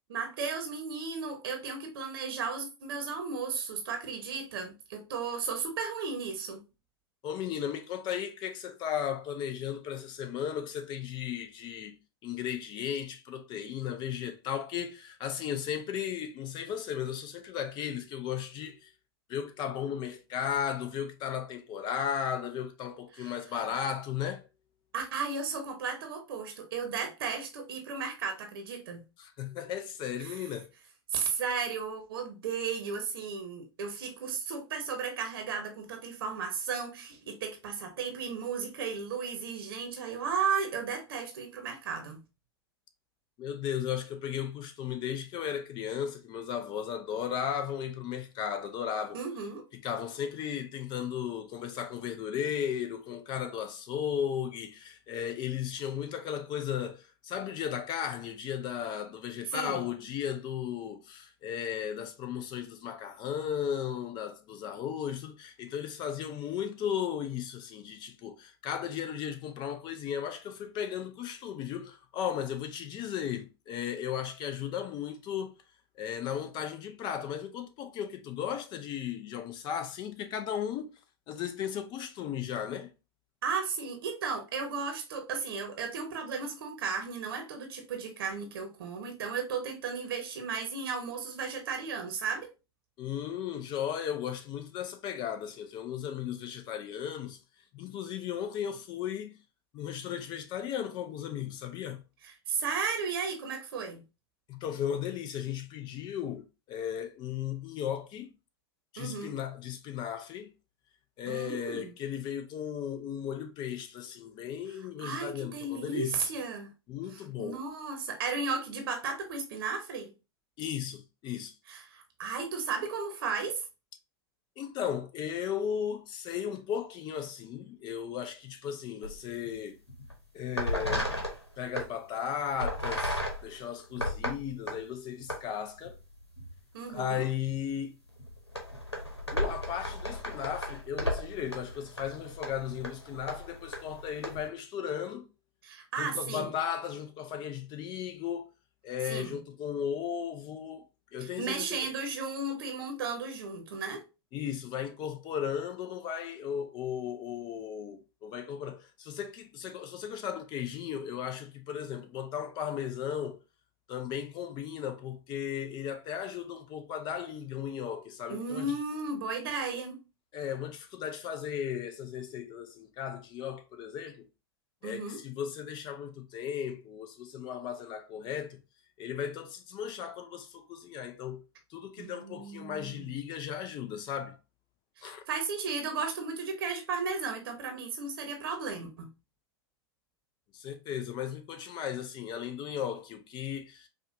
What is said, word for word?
Mateus, menino, eu tenho que planejar os meus almoços, tu acredita? Eu tô, sou super ruim nisso. Ô menina, me conta aí o que é que você tá planejando para essa semana, o que você tem de, de ingrediente, proteína, vegetal, porque assim, eu sempre, não sei você, mas eu sou sempre daqueles que eu gosto de ver o que tá bom no mercado, ver o que tá na temporada, ver o que tá um pouquinho mais barato, né? Ai, eu sou o completo oposto. Eu detesto ir pro mercado, tu acredita? É sério, menina. Sério, eu odeio, assim, eu fico super sobrecarregada com tanta informação e ter que passar tempo e música e luz e gente, aí eu, ai, eu detesto ir pro mercado. Meu Deus, eu acho que eu peguei o costume desde que eu era criança, que meus avós adoravam ir pro mercado, adoravam. Uhum. Ficavam sempre tentando conversar com o verdureiro, com o cara do açougue. É, eles tinham muito aquela coisa, sabe o dia da carne, o dia da, do vegetal, o Sim. dia do, é, das promoções dos macarrão, das, dos arroz, tudo. Então eles faziam muito isso, assim, de tipo, cada dia era o dia de comprar uma coisinha. Eu acho que eu fui pegando costume, viu? Ó, mas eu vou te dizer, é, eu acho que ajuda muito é, na montagem de prato. Mas me conta um pouquinho o que tu gosta de, de almoçar, assim, porque cada um às vezes tem seu costume já, né? Ah, sim. Então, eu gosto, assim, eu, eu tenho problemas com carne, não é todo tipo de carne que eu como, então eu tô tentando investir mais em almoços vegetarianos, sabe? Hum, joia, eu gosto muito dessa pegada, assim, eu tenho alguns amigos vegetarianos. Inclusive ontem eu fui num restaurante vegetariano com alguns amigos, sabia? Sério? E aí, como é que foi? Então foi uma delícia. A gente pediu é, um nhoque de, Uhum. espina- de espinafre, é, Hum. que ele veio com um molho pesto, assim, bem Ai, que vegetariano. Foi uma delícia. delícia! Muito bom. Nossa, era um nhoque de batata com espinafre? Isso, isso. Ai, tu sabe como faz? Então, eu sei um pouquinho assim. Eu acho que, tipo assim, você é, pega as batatas, deixa elas cozidas, aí você descasca. Uhum. Aí O- A parte do espinafre, eu não sei direito. Acho que você faz um refogadozinho do espinafre, depois corta ele e vai misturando, junto Ah, com as sim, batatas, junto com a farinha de trigo, é, sim. junto com o ovo. Eu tenho receita de. Mexendo junto e montando junto, né? Isso, vai incorporando, não vai. Ou, ou, ou- ou vai incorporando. Se você, qui- se você se você gostar do queijinho, eu acho que, por exemplo, botar um parmesão também combina, porque ele até ajuda um pouco a dar liga um nhoque, sabe? Porque uma Hum, boa ideia. É, uma dificuldade de fazer essas receitas assim em casa, de nhoque, por exemplo, é que se Uhum. você deixar muito tempo, ou se você não armazenar correto, ele vai todo se desmanchar quando você for cozinhar. Então, tudo que der um pouquinho mais de Hum. liga já ajuda, sabe? Faz sentido, eu gosto muito de queijo parmesão, então pra mim isso não seria problema. Com certeza. Mas me conte mais, assim, além do nhoque, o que.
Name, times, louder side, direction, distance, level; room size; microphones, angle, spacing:
voice 1, 0.1-6.6 23.1-23.4 24.9-29.0 30.2-30.3 31.1-42.2 49.1-49.6 59.5-59.8 83.4-92.5 102.2-104.0 109.0-109.4 111.3-111.9 115.0-116.7 117.1-120.1 121.7-123.6 136.7-137.2 145.6-146.5 149.0-149.4 151.2-154.0 168.3-170.0 174.8-175.2 182.0-183.1 185.0-189.1, right 5 dB, 60° right, 0.9 m, -35 dB
voice 2, 7.2-12.0 12.2-18.9 19.3-24.5 29.2-30.7 43.4-49.2 49.7-75.6 76.0-80.9 81.3-82.9 93.0-97.4 97.7-99.4 99.7-102.0 104.5-108.3 108.9-110.5 111.2-116.2 116.9-117.6 120.6-121.5 124.6-129.8 130.3-131.1 131.6-136.0 136.9-138.0 139.3-145.3 146.0-148.5 148.8-150.8 151.1-151.9 154.3-163.4 163.9-168.8 170.3-174.2 174.8-178.6 179.0-181.4 181.7-184.4 185.0-185.2 190.5-193.9, left 9 dB, 35° left, 0.7 m, -35 dB
sound 1, 129.0-129.5 129.9-130.2 130.5-131.9 132.5-134.8 135.2-135.4 135.8-136.6 136.9-137.0 137.4-137.6 138.2-144.5, left 1 dB, 90° left, 1.1 m, -34 dB
5.0 x 2.4 x 2.6 m
figure-of-eight pair, 95°, 14 cm